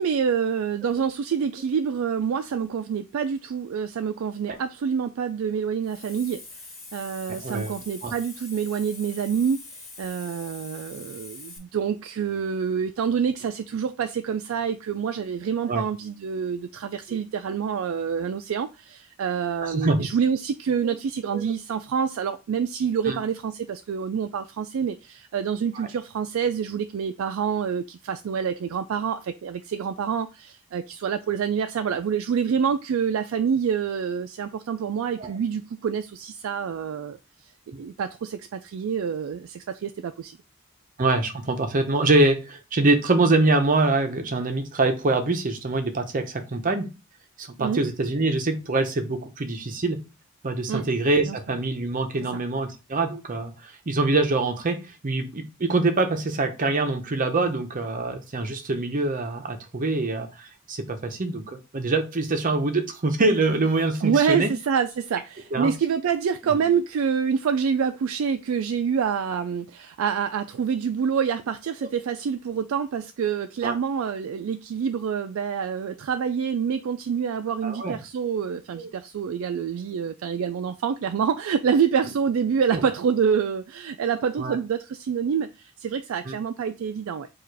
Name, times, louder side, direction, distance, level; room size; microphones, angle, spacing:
voice 1, 0.0-6.6 6.9-37.2 37.8-40.4 47.6-47.8 50.7-50.8 51.2-51.4 52.3-52.4 64.0-87.3, right 7 dB, 75° right, 0.3 m, -27 dB
Hiss, 5.8-11.6, left 3 dB, 30° left, 1.9 m, -43 dB
voice 2, 7.3-7.7 8.0-8.1 15.6-15.8 17.1-17.2 19.6-20.1 20.8-21.0 21.3-21.4 23.1-23.2 25.7-25.9 35.2-35.3 41.0-46.9 47.4-50.0 50.4-61.4 61.7-64.5 65.5-65.7 66.5-66.6 73.6-73.8 77.6-78.0 78.8-78.9 82.7-82.8 84.4-84.6 86.3-86.4, right 2 dB, 40° right, 0.7 m, -24 dB
4.7 x 2.4 x 4.6 m
head